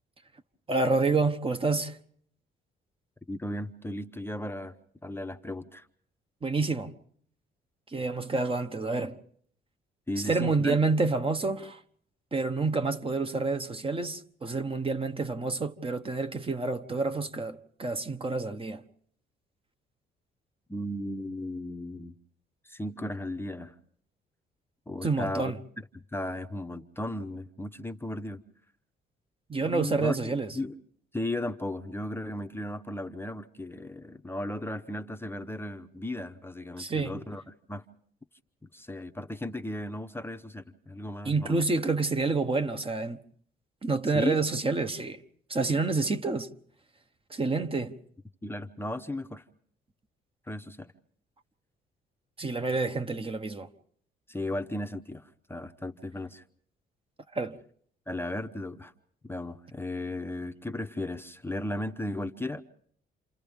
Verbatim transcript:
Hola Rodrigo, ¿cómo estás? Aquí todo bien, estoy listo ya para darle a las preguntas. Buenísimo. Que hemos quedado antes. A ver, Sí, sí, ser sí. Dale. mundialmente famoso, pero nunca más poder usar redes sociales, o ser mundialmente famoso, pero tener que firmar autógrafos ca- cada cinco horas al día. Mm, cinco horas al día. O Es un está, montón. está, es un montón, es mucho tiempo perdido. Yo no Mm, usar no, redes yo- yo- sociales. sí, yo tampoco. Yo creo que me inclino más por la primera porque no, el otro al final te hace perder vida, básicamente. Lo Sí. otro es más, no sé, hay parte de gente que no usa redes sociales, es algo más Incluso normal. yo creo que sería algo bueno, o sea, en- no tener Sí, redes sociales, sí. O sea, si no necesitas, excelente. sí, claro. No, sí, mejor. Redes sociales. Sí, la mayoría de gente elige lo mismo. Sí, igual tiene sentido. Está bastante desbalanceado. A ver, Dale, a ver, te toca. Veamos. Eh, ¿qué prefieres? ¿Leer la mente de cualquiera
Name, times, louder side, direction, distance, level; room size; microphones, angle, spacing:
voice 1, 0.7-2.0 6.4-6.9 7.9-9.1 10.3-11.8 12.3-18.8 25.0-25.6 29.5-30.5 36.8-37.2 41.2-43.2 43.8-45.2 45.5-46.5 47.3-47.9 52.4-53.7 57.3-57.6, right 3 dB, 25° right, 1.1 m, -28 dB
voice 2, 3.3-4.7 5.0-5.9 10.1-10.8 20.7-22.1 22.6-23.7 24.9-25.5 26.1-28.4 29.6-30.8 31.1-37.8 38.7-41.6 44.1-44.4 48.4-49.4 50.5-50.9 54.3-56.4 58.1-58.9 59.2-62.6, left 1 dB, 10° left, 0.8 m, -35 dB
29.0 x 27.5 x 3.6 m
cardioid pair, 90°, 20 cm